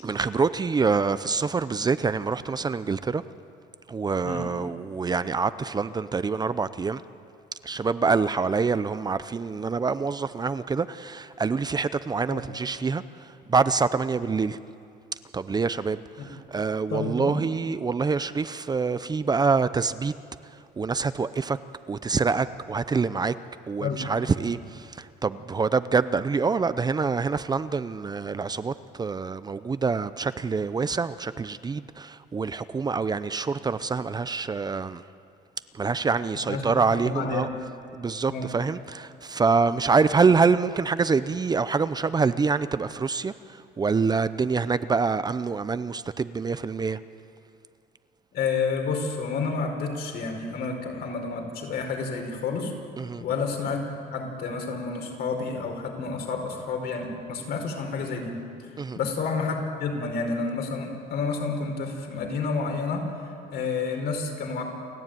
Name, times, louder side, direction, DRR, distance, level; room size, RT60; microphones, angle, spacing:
voice 1, 0.0-3.2 3.9-7.0 7.6-14.6 15.3-20.1 20.4-21.6 21.9-23.3 23.7-35.0 35.7-37.5 37.9-47.0 53.0-53.2 58.8-59.0, right 4 dB, 25° right, 14 dB, 0.6 m, -26 dB
voice 2, 16.9-17.4 23.8-24.0 36.4-36.6 37.0-37.5 38.3-38.5 48.3-52.7 53.2-53.8 54.1-64.6, left 4 dB, 70° left, 3 dB, 4.6 m, -30 dB
29.0 x 12.5 x 9.2 m, 2.5 s
cardioid pair, 110°, 17 cm